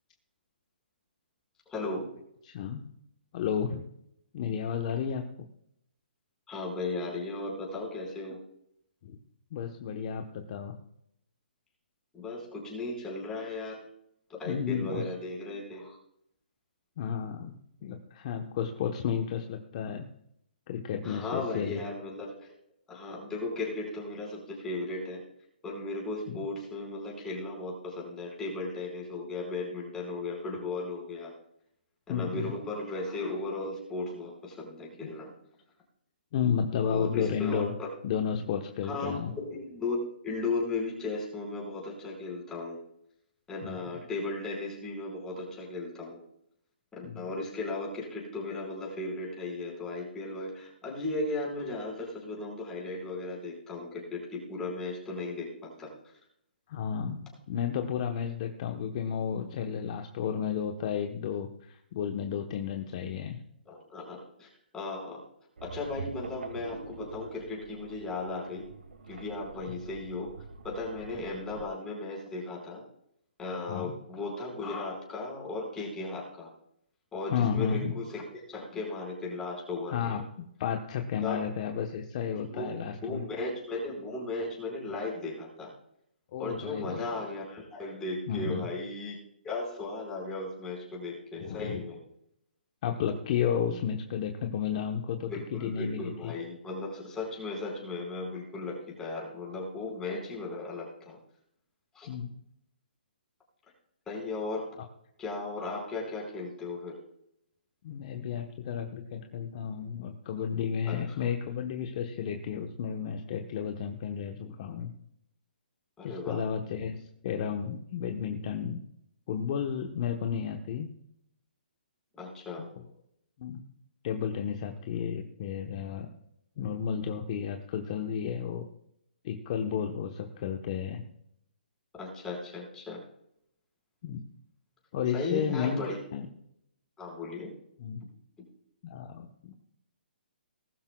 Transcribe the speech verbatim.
Hello. अच्छा। Hello. मेरी आवाज़ आ रही है आपको? हाँ भाई आ रही है। और बताओ कैसे हो। बस बढ़िया, आप बताओ। बस कुछ नहीं चल रहा है यार। तो आईपीएल हम्म, वगैरह उस देख रहे थे। हाँ, लगता है आपको स्पोर्ट्स में इंटरेस्ट लगता है, क्रिकेट में हाँ भाई स्पेशली। यार मतलब हाँ देखो क्रिकेट तो मेरा सबसे फेवरेट है। और मेरे को स्पोर्ट्स में मतलब खेलना बहुत पसंद है। टेबल टेनिस हो गया, बैडमिंटन हो गया, फुटबॉल हो गया, है ना मेरे हम्म, को। पर वैसे ओवरऑल स्पोर्ट्स बहुत पसंद है खेलना। हम्म, मतलब और आउटडोर इसमें इंडोर और दोनों स्पोर्ट्स खेलते हाँ हैं आप? इंडोर इंडोर में भी चेस में मैं बहुत अच्छा खेलता हूँ, है ना। हम्म, टेबल टेनिस भी मैं बहुत अच्छा खेलता हूँ, है ना। और इसके अलावा क्रिकेट तो मेरा मतलब फेवरेट है ही है। तो आईपीएल वगैरह अब ये है कि यार मैं ज्यादातर सच बताऊं तो हाईलाइट वगैरह देखता हूँ क्रिकेट की। पूरा मैच तो नहीं देख पाता। हाँ, मैं तो पूरा मैच देखता हूँ क्योंकि मैं वो छेले लास्ट ओवर में जो होता है, एक दो बॉल में दो तीन रन चाहिए। हाँ हाँ हाँ। अच्छा भाई मतलब मैं आपको बताऊं क्रिकेट की मुझे याद आ गई, क्योंकि आप वहीं से ही हो। पता है मैंने अहमदाबाद में मैच देखा था। आ, हाँ वो था गुजरात का और केकेआर का। और हाँ जिसमें हाँ रिंकू सिंह ने छक्के मारे थे लास्ट ओवर में। हाँ, पांच छक्के मारे थे, बस ऐसा ही होता वो है लास्ट वो में। मैच मैंने वो मैच मैंने लाइव देखा था। ओ और जो भाई मजा आ साहब। गया ना लाइव देख के हम्म, भाई, क्या स्वाद आ गया उस मैच को देख के सही में। आप लक्की हो, उस मैच को देखने को मिला, हमको तो टिकट बिल्कुल ही नहीं बिल्कुल मिली थी। भाई मतलब सच में सच में मैं बिल्कुल लकी था यार। मतलब वो मैच ही बदल अलग था। हम्म, सही है। और हाँ, क्या और आप क्या क्या खेलते हो फिर। मैं भी आपकी तरह क्रिकेट खेलता हूँ, और कबड्डी में अच्छा। मैं कबड्डी की स्पेशलिटी है, उसमें भी मैं स्टेट लेवल चैंपियन रह चुका हूँ। अरे इसके वाह। अलावा चेस, कैरम, बैडमिंटन, फुटबॉल मेरे को नहीं आती। अच्छा। टेबल टेनिस आती है, फिर नॉर्मल जो भी आजकल चल रही है वो पिकल बॉल, वो सब खेलते हैं। अच्छा अच्छा अच्छा। और सही है इससे यार मेन बड़ी। हाँ बोलिए।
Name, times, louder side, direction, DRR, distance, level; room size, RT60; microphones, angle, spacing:
voice 1, 1.7-2.1 6.5-8.4 12.1-13.8 14.3-16.0 21.0-22.5 22.9-25.2 25.6-31.3 32.1-35.3 36.9-37.9 38.8-42.8 43.5-46.2 46.9-55.9 63.7-64.5 64.7-65.2 65.6-68.6 69.1-70.3 70.6-72.8 73.4-76.5 77.1-80.2 81.2-81.4 82.4-85.7 86.4-89.2 89.4-92.0 95.3-101.2 101.9-102.1 104.1-104.7 105.2-107.0 110.9-111.3 116.0-116.4 122.1-122.6 131.9-133.0 135.1-136.0 137.0-137.5, left 2 dB, 10° left, -2 dB, 5.2 m, -36 dB
voice 2, 2.4-2.8 3.3-3.8 4.3-5.2 9.0-9.2 9.5-10.7 14.4-15.0 17.0-17.5 17.8-20.1 20.7-21.8 26.3-26.4 32.1-32.5 35.0-35.1 36.3-37.7 38.0-39.3 43.6-44.0 47.0-47.2 56.7-63.4 73.7-73.9 77.3-77.9 79.9-83.2 86.3-87.0 88.3-88.7 91.4-91.8 92.8-96.3 102.1-102.3 107.8-114.9 116.0-117.0 117.2-118.8 119.3-120.9 122.6-122.9 123.4-123.6 124.0-126.1 126.6-128.7 129.2-131.0 134.0-134.2 134.9-135.8 136.1-136.3 137.8-138.0 138.8-139.6, left 7 dB, 40° left, 4 dB, 1.1 m, -32 dB
sound 1, 65.6-71.7, right 4 dB, 85° right, 1.8 m, -45 dB
20.0 x 12.5 x 2.4 m, 0.73 s
hypercardioid pair, 155°, 6 cm